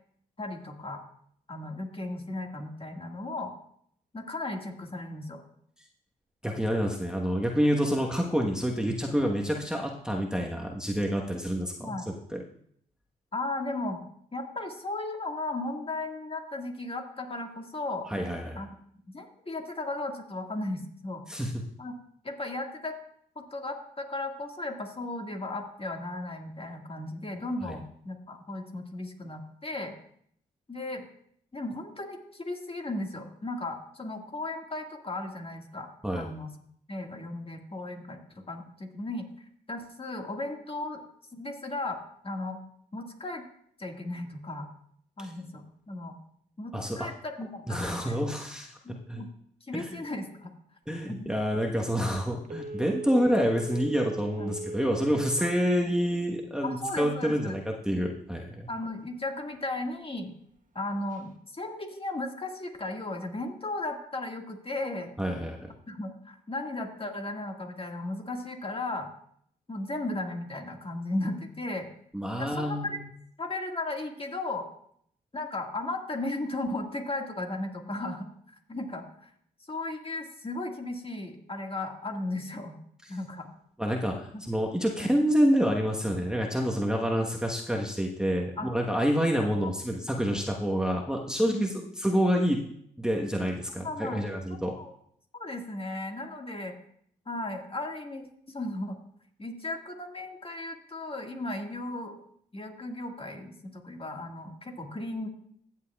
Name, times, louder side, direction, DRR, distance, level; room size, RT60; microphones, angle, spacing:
voice 1, 0.4-1.0 1.5-3.5 4.1-5.4 11.8-12.1 13.3-14.0 14.3-18.1 18.5-18.7 19.1-21.2 21.8-21.9 22.2-23.0 23.4-29.9 30.7-31.0 31.5-35.9 36.2-36.5 36.9-39.3 39.7-41.0 41.3-42.0 42.2-42.6 42.9-43.4 43.8-44.7 45.2-46.1 46.6-48.3 48.8-49.3 49.7-50.5 51.0-51.3 54.4-54.6 55.9-56.0 56.6-57.6 58.7-60.3 60.8-65.1 65.9-69.1 69.7-71.9 72.4-73.0 73.4-74.7 75.3-78.3 78.7-79.3 79.7-82.8 83.1-83.5 84.9-85.1 88.6-88.7 89.6-89.7 91.4-91.9 93.8-94.3 94.6-94.9 95.3-96.8 97.3-99.0 99.4-102.2 102.5-105.3, left 2 dB, 30° left, 2 dB, 1.9 m, -35 dB
voice 2, 6.4-12.4 18.1-18.6 21.3-21.5 36.0-36.3 45.2-45.3 46.7-47.1 47.7-49.2 49.7-50.0 50.9-58.7 65.2-65.6 72.1-73.0 83.0-83.1 83.8-92.6 93.0-94.7, equal, 5° right, -1 dB, 1.2 m, -28 dB
Telephone, 52.4-55.6 56.0-56.1, right 1 dB, 40° right, 1.6 m, -37 dB
15.0 x 7.5 x 2.4 m, 0.67 s
supercardioid pair, 45°, 19 cm